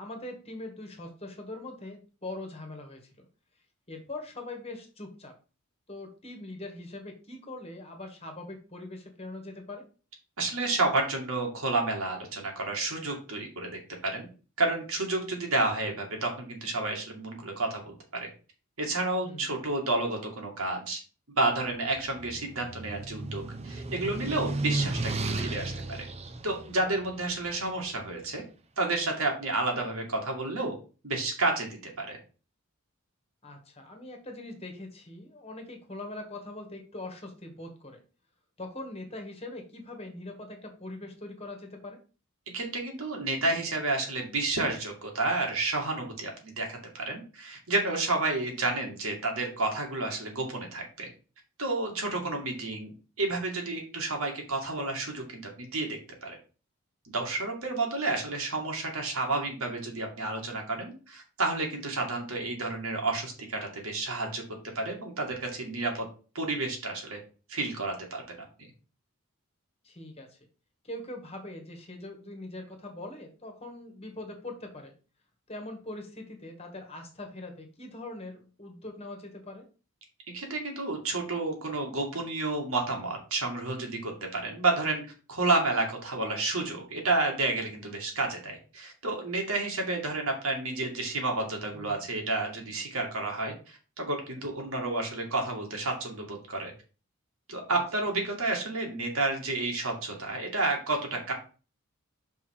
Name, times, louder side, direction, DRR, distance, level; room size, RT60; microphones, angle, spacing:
voice 1, 0.0-3.3 3.9-5.3 5.9-9.9 19.2-19.5 33.4-38.0 38.6-42.0 52.1-52.4 69.8-70.4 70.8-74.9 75.5-79.6 91.7-92.0 97.7-97.8, left 2 dB, 25° left, 4 dB, 1.4 m, -42 dB
voice 2, 10.4-14.3 14.6-18.3 18.8-21.0 21.4-26.1 26.4-28.4 28.8-30.7 31.0-32.2 42.5-51.1 51.6-56.4 57.1-64.4 64.7-66.1 66.3-67.2 67.5-68.2 80.3-85.0 85.3-96.7 97.5-101.3, right 2 dB, 75° right, 1 dB, 2.2 m, -30 dB
sound 1, 21.7-28.0, right 2 dB, 30° right, 0.6 m, -34 dB
5.6 x 4.6 x 4.8 m, 0.35 s
head